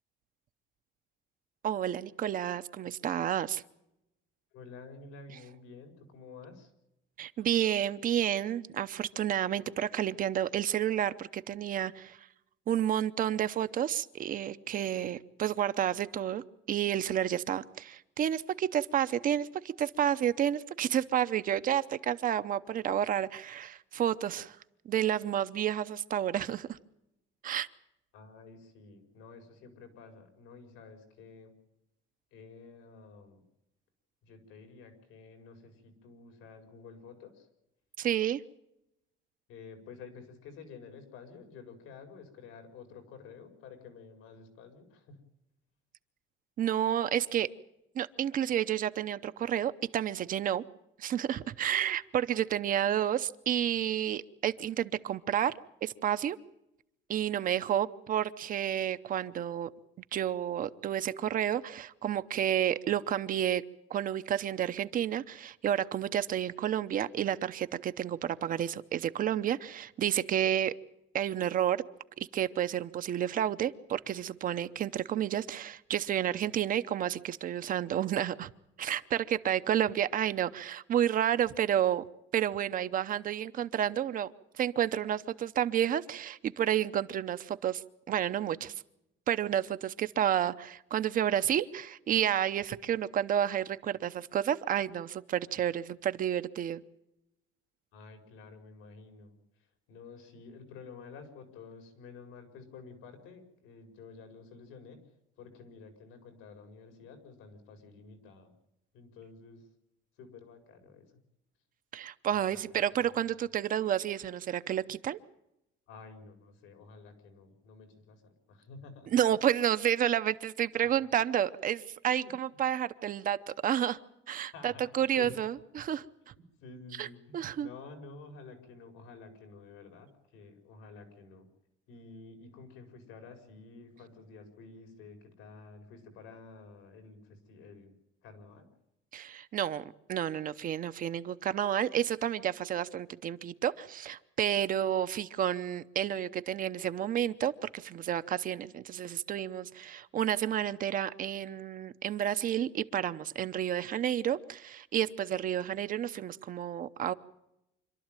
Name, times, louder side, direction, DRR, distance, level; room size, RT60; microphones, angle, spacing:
voice 1, 1.6-3.6 7.2-12.3 12.7-19.5 19.8-24.6 24.9-26.8 27.4-27.7 38.0-38.4 46.6-47.5 47.9-50.6 51.0-55.5 55.8-56.4 57.1-59.7 60.1-63.6 63.9-70.7 71.1-71.8 72.2-78.5 78.8-82.0 82.3-84.3 84.6-88.7 89.3-96.8 111.9-115.2 119.1-124.0 124.3-126.0 127.0-127.1 127.3-127.7 139.1-157.1, right 10 dB, 40° right, 13 dB, 0.7 m, -30 dB
voice 2, 4.5-6.7 28.1-31.5 32.3-33.4 34.2-37.5 39.5-45.2 97.9-99.4 99.9-105.0 105.4-108.5 108.9-109.7 110.2-111.1 112.5-112.6 115.9-119.2 120.8-120.9 122.0-122.3 124.5-125.4 126.6-131.5 131.9-138.0 138.2-138.7, left 4 dB, 85° left, 6 dB, 4.9 m, -51 dB
26.5 x 12.5 x 9.0 m, 0.85 s
cardioid pair, 165°, 21 cm